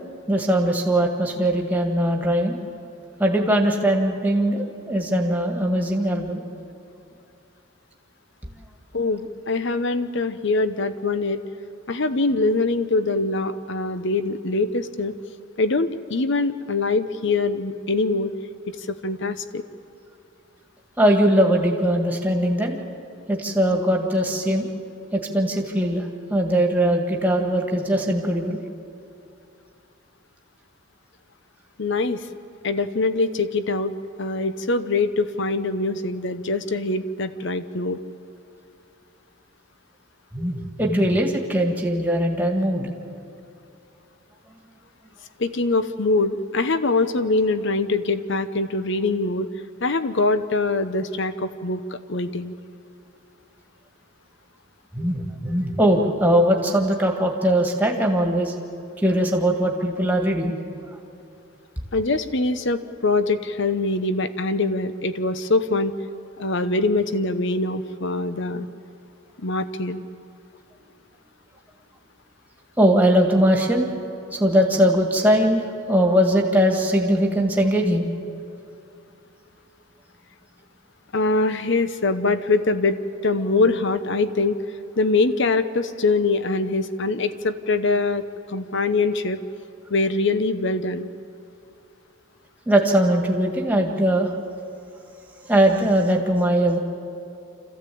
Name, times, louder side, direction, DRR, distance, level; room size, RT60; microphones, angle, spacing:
voice 1, 0.3-2.6 3.2-6.4 21.0-22.8 23.3-24.7 25.1-26.0 26.3-28.6 40.3-42.9 54.9-58.5 59.0-60.5 72.8-73.9 74.3-78.1 92.7-94.3 95.5-96.8, right 1 dB, 10° right, 1 dB, 1.9 m, -20 dB
voice 2, 8.9-11.4 11.9-15.1 15.6-18.3 18.7-19.6 31.8-32.3 32.6-33.9 34.2-38.0 45.4-49.5 49.8-52.6 61.9-65.9 66.4-68.7 69.4-70.1 81.1-84.6 85.0-88.2 88.5-89.4 89.9-91.1, left 3 dB, 55° left, 12 dB, 0.9 m, -23 dB
26.0 x 14.5 x 8.5 m, 2.6 s
head